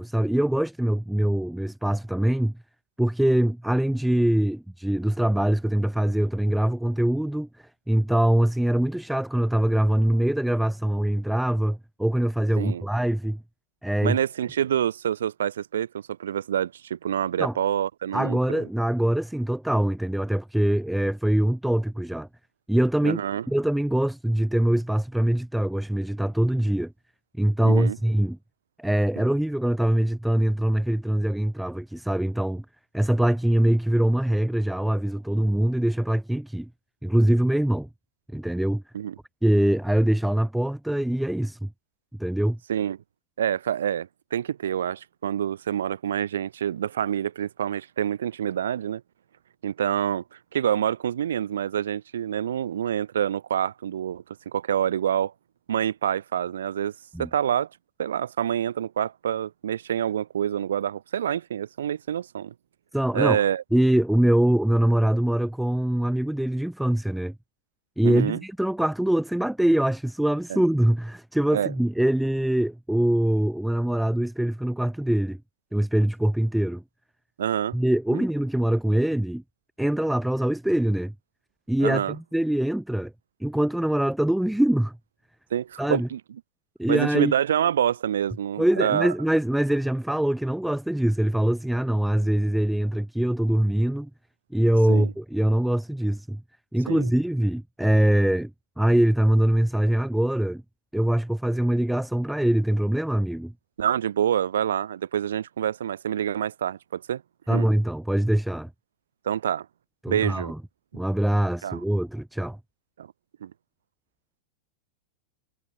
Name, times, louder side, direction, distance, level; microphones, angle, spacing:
voice 1, 0.0-2.5 3.0-7.5 7.9-13.4 13.8-14.2 17.4-17.5 18.1-22.3 22.7-23.2 23.5-26.9 27.4-28.4 28.8-32.6 32.9-36.7 37.0-37.9 38.3-38.8 39.4-41.7 42.2-42.6 57.1-57.3 62.9-63.4 63.7-67.3 68.0-75.4 75.7-76.8 77.7-79.4 79.8-81.1 81.7-83.1 83.4-84.9 85.8-86.1 86.8-87.3 88.6-94.1 94.5-96.4 96.7-98.5 98.8-100.6 100.9-103.5 107.5-108.7 110.0-110.6 110.9-112.6, right 1 dB, ahead, 2.9 m, -23 dB
voice 2, 14.0-18.7 23.0-23.4 27.6-28.0 29.2-29.3 38.9-39.1 42.7-43.0 43.4-49.0 49.6-54.2 54.5-55.3 55.7-56.9 57.2-57.7 58.0-62.5 63.1-63.6 68.0-68.4 70.5-70.6 71.5-71.7 77.4-77.8 78.1-78.2 81.8-82.1 85.5-86.2 86.9-89.1 94.9-95.1 96.9-97.1 103.8-107.2 107.5-107.7 109.2-109.7 110.1-110.5 111.6-111.8 113.0-113.1 113.4-113.5, right 9 dB, 65° right, 2.6 m, -27 dB
figure-of-eight pair, 90°, 0 cm